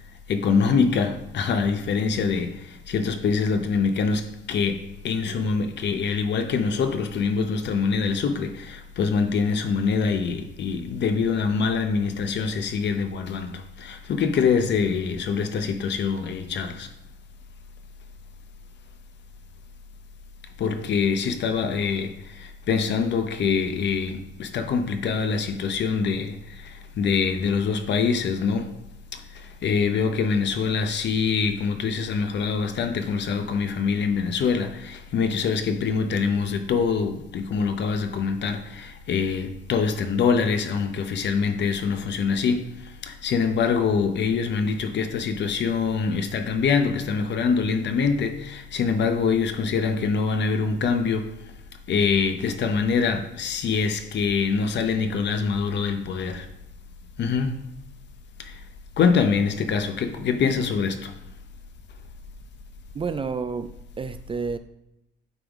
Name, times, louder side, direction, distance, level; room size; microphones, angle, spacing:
voice 1, 0.3-16.9 20.6-28.8 29.1-51.5 51.9-56.5 57.2-57.6 58.4-58.6 59.0-61.2, left 5 dB, 65° left, 0.7 m, -24 dB
voice 2, 62.9-64.6, right 5 dB, 25° right, 0.4 m, -30 dB
8.9 x 3.5 x 3.5 m
cardioid pair, 90°, 20 cm